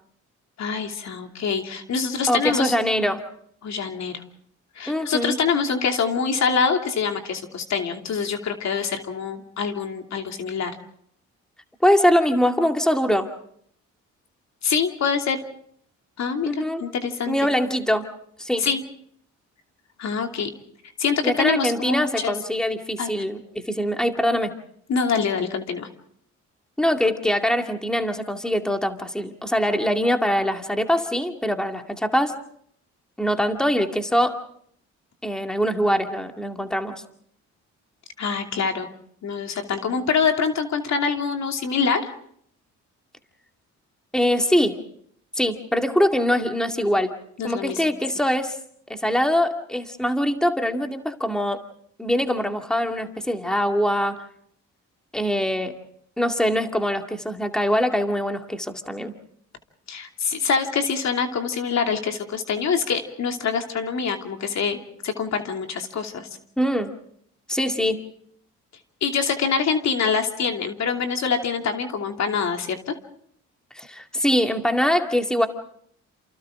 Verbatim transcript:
Paisa, okey. Nosotros O queso tenemos llanero. o llanero. Nosotros Ujú. tenemos un queso muy salado que se llama queso costeño, entonces yo creo que debe ser como algún algo similar. Puede ser lo mismo, es como un queso duro. Sí, puede ser. Ah, mira, Ujú. Medio interesante. blanquito, sí. Sí. Ah, okey. Siento Y que acá en tenemos como Argentina se muchas consigue ay. difícil difícilme ay, perdóname. No, dale, dale, continúa. No, que que acá en Argentina no se consigue todo tan fácil. O sea, la la harina para las arepas sí, pero para las cachapas no tanto, y el queso en algunos lugares lo lo encontramos. Ah, claro, no debe ser tan común, pero de pronto encuentran alguno similar. Eh, sí, sí, pero te juro que no es no es igual. No es Como lo que mismo, este sí. queso es es salado, es más durito, pero al mismo tiempo es como viene como remojado en una especie de agua. Eh, no sé, no es como los quesos de acá. Igual acá hay muy buenos quesos también. Sí, ¿sabes qué sí suena como similar al queso costeño? Es que nuestra gastronomía como que se se comparten muchas cosas. Mm, sí, sí. Y yo sé que en Argentina las tienen, pero en Venezuela tienen también como empanadas, ¿cierto? Sí, empanada que es igual.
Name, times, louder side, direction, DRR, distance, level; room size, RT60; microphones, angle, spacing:
voice 1, 0.6-2.7 3.6-4.2 4.8-10.7 14.6-15.4 16.2-17.4 18.6-18.8 20.0-20.5 21.0-22.3 23.0-23.1 24.9-25.9 38.2-38.9 39.2-42.1 47.4-47.8 59.9-64.8 65.0-66.3 69.0-72.9, left 6 dB, 65° left, 4 dB, 2.9 m, -25 dB
voice 2, 2.3-3.2 4.9-5.4 11.8-13.3 16.5-16.8 17.3-18.1 18.4-18.7 21.2-24.5 26.8-32.3 33.2-34.4 35.2-37.0 44.1-44.8 45.4-47.1 47.4-48.6 48.9-51.6 52.0-54.1 55.1-55.8 56.2-59.2 66.6-66.9 67.5-68.1 73.7-75.5, equal, ahead, 4 dB, 2.2 m, -23 dB
29.0 x 28.0 x 3.8 m, 0.64 s
cardioid pair, 90°, 30 cm